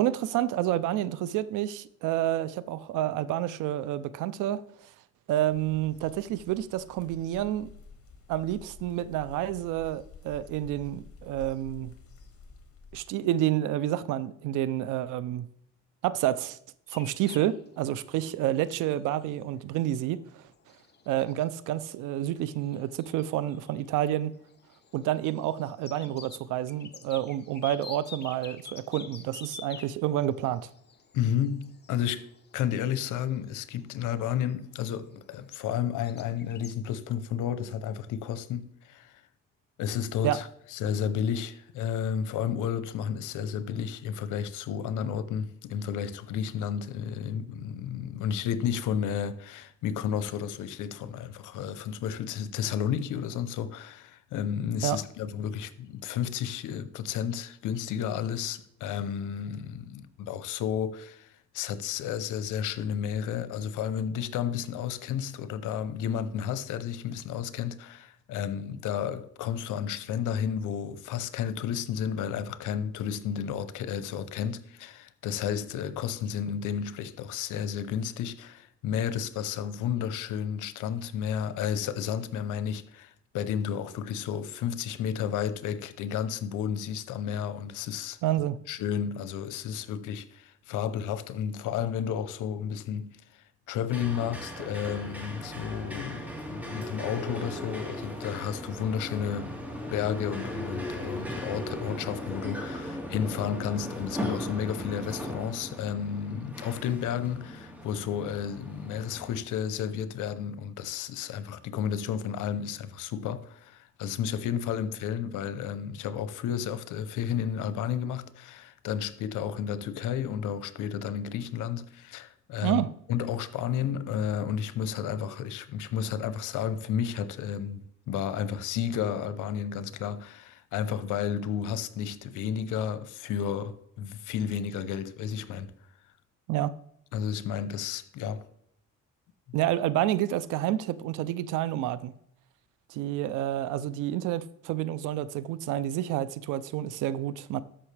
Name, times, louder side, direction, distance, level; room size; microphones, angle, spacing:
voice 1, 0.0-4.6 5.3-7.7 8.3-11.9 12.9-15.5 16.0-16.6 16.9-20.4 21.1-24.3 24.9-30.7 40.2-40.4 54.8-55.0 88.2-88.6 122.6-122.9 136.5-136.7 139.5-142.1 142.9-147.6, right 13 dB, 90° right, 0.5 m, -29 dB
sound 1, 5.5-13.1, left 4 dB, 50° left, 1.5 m, -51 dB
sound 2, 16.9-35.8 36.0-36.8, left 6 dB, 35° left, 0.9 m, -49 dB
voice 2, 31.1-32.3 32.5-39.2 39.8-88.2 88.7-99.5 99.9-122.8 123.1-135.7 137.1-138.5 139.5-139.6, left 8 dB, 85° left, 0.7 m, -32 dB
sound 3, 93.9-109.4, equal, 5° right, 1.9 m, -38 dB
13.5 x 5.6 x 3.3 m
cardioid pair, 90°, 30 cm